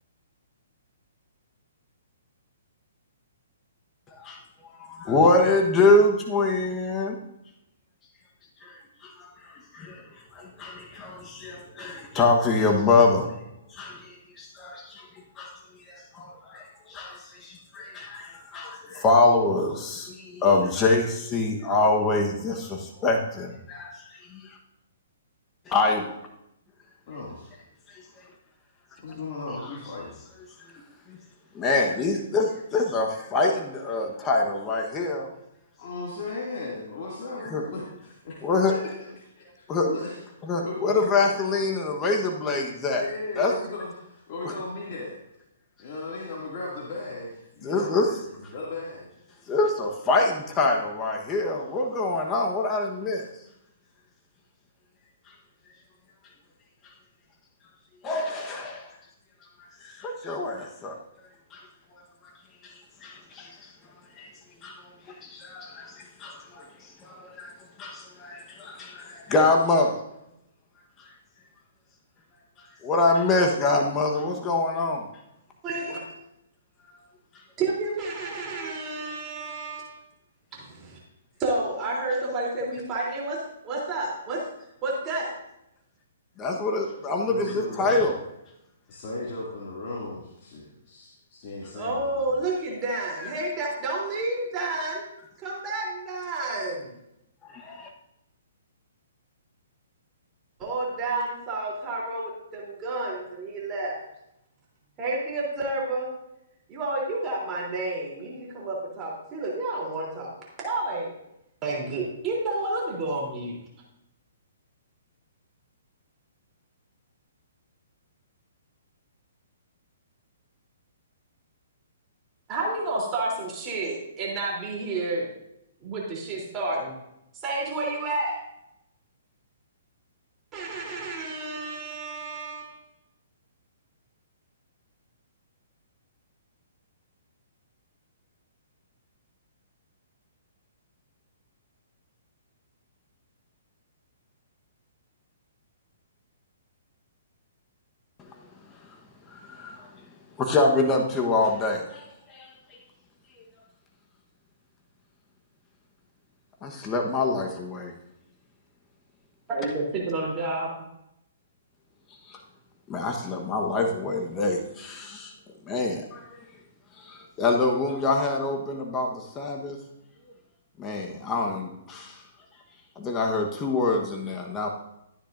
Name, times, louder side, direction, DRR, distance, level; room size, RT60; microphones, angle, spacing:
voice 1, 4.1-4.4 4.8-7.2 8.6-10.0 10.3-13.4 13.7-15.1 15.4-24.6 25.7-26.2 27.9-28.0 30.7-31.2 31.5-35.3 37.5-37.6 38.4-38.7 39.7-39.9 40.5-43.0 43.4-43.5 44.4-44.5 47.6-48.2 49.5-53.3 58.0-59.0 59.8-61.0 61.5-61.7 62.6-63.7 64.2-64.3 64.6-67.5 67.8-70.0 72.8-75.1 86.4-88.1 93.2-93.3 97.5-97.9 148.2-148.3 149.3-149.9 150.4-152.5 156.6-157.9 162.3-162.4 162.9-165.3 165.6-166.4 167.0-169.8 170.8-172.2 173.0-174.7, left 3 dB, 20° left, 1 dB, 1.2 m, -25 dB
voice 2, 27.1-27.5 29.0-30.2 35.8-38.4 38.7-40.2 40.6-41.3 43.0-45.2 45.8-48.1 48.5-49.1 87.2-88.0 88.9-92.4, left 3 dB, 45° left, -5 dB, 2.5 m, -36 dB
voice 3, 75.6-76.0 77.6-79.9 80.5-81.0 81.4-84.4 84.8-85.3 91.7-95.1 95.4-96.9 100.6-104.0 105.0-106.1 106.7-110.3 110.6-111.1 111.6-113.6 122.5-125.3 125.8-126.9 127.4-128.4 130.5-132.7 159.5-160.7, right 2 dB, 25° right, -4 dB, 3.5 m, -30 dB
13.5 x 10.0 x 2.6 m, 0.83 s
hypercardioid pair, 140°, 0 cm